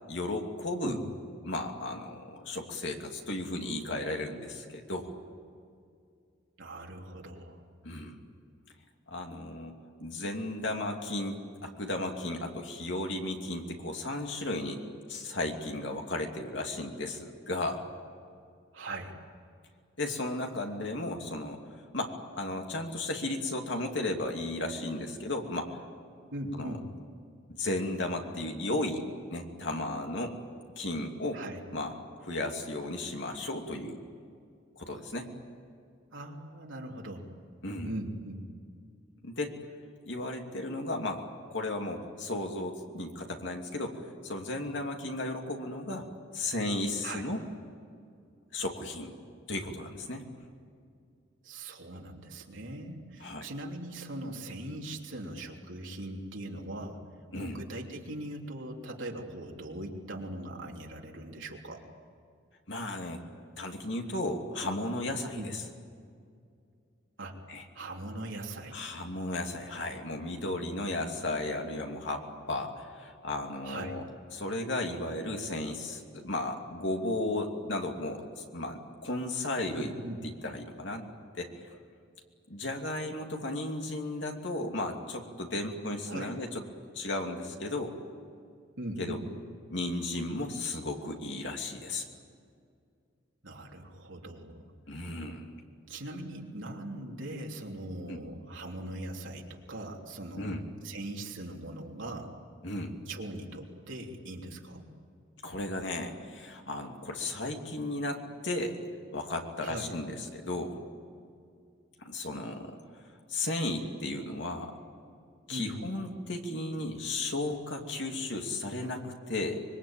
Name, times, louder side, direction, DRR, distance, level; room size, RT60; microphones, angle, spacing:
voice 1, 0.1-1.0 1.4-5.1 7.8-8.2 9.1-11.4 11.6-14.8 15.1-17.8 20.0-21.6 21.9-25.8 26.5-26.8 27.5-29.0 29.3-30.4 30.8-31.4 31.7-34.0 34.8-35.3 37.6-37.9 39.2-39.6 40.0-41.2 41.5-46.1 46.3-47.4 48.5-49.1 49.5-50.2 53.2-53.5 57.3-57.6 62.7-63.2 63.6-65.6 67.5-67.6 68.7-74.0 74.3-79.9 80.2-81.1 81.4-81.7 82.5-86.6 86.9-88.0 89.0-89.2 89.7-92.1 94.9-95.5 98.1-98.2 100.4-100.6 102.6-102.9 105.4-108.8 109.1-110.8 112.0-112.8 113.3-114.7 115.5-119.6, left 2 dB, 60° left, 2 dB, 2.8 m, -34 dB
voice 2, 6.6-7.6 18.7-19.2 26.3-26.9 31.3-31.6 36.1-37.3 37.8-38.4 47.0-47.2 51.4-57.0 57.3-61.8 65.3-65.5 67.2-67.4 67.7-68.8 73.6-74.0 79.8-80.2 86.0-86.3 88.8-89.3 93.4-94.6 95.9-100.6 100.8-102.3 103.1-104.9 109.6-109.9 115.5-115.7, right 1 dB, 70° right, 0 dB, 3.3 m, -40 dB
25.0 x 23.0 x 9.0 m, 2.3 s
head